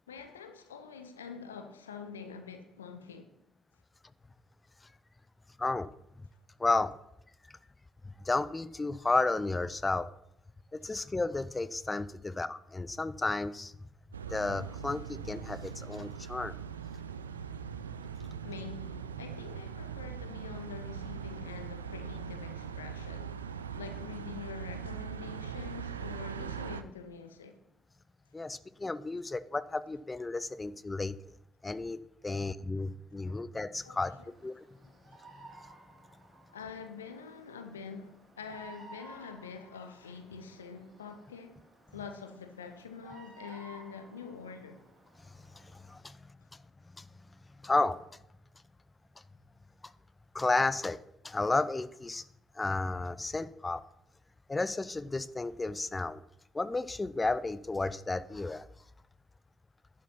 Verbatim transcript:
My attempts always end up sounding a bit clunky. Oh, well, don't be too hard on yourself. It's a skill that takes time to develop, and sometimes the clunky can have its own charm. Maybe. I think I prefer to be on the receiving end of creative expression, like reading your recommendations or listening to music. Yeah, speaking of music, what have you been listening to lately? Anything new that's caught your ear? I've been on a bit I've been on a bit of eighties synth pop kick, lots of Depeche Mode and New Order. Oh, classic. I love eighties uh, synth pop. It has such a distinctive sound. What makes you gravitate towards that era?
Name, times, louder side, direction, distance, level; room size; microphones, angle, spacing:
voice 1, 0.1-3.3 10.8-10.9 18.4-23.4 23.8-27.6 33.2-33.4 33.7-34.0 36.5-41.6 41.9-44.8, left 5 dB, 80° left, 0.6 m, -45 dB
voice 2, 5.6-5.9 6.2-6.3 6.6-7.0 8.2-10.1 10.7-13.7 14.3-16.6 28.3-31.2 31.6-32.0 32.2-34.5 45.5-46.2 47.0-47.1 47.6-48.0 50.3-51.0 51.2-52.2 52.6-53.8 54.5-56.2 56.5-58.7, left 3 dB, 20° left, 0.5 m, -32 dB
Mexico City - Durango Avenue MS, 14.1-26.8, right 7 dB, 80° right, 0.3 m, -41 dB
Bird vocalization bird call bird song, 34.2-46.0, right 3 dB, 30° right, 3.1 m, -55 dB
11.0 x 5.2 x 5.7 m
figure-of-eight pair, 45°, 0 cm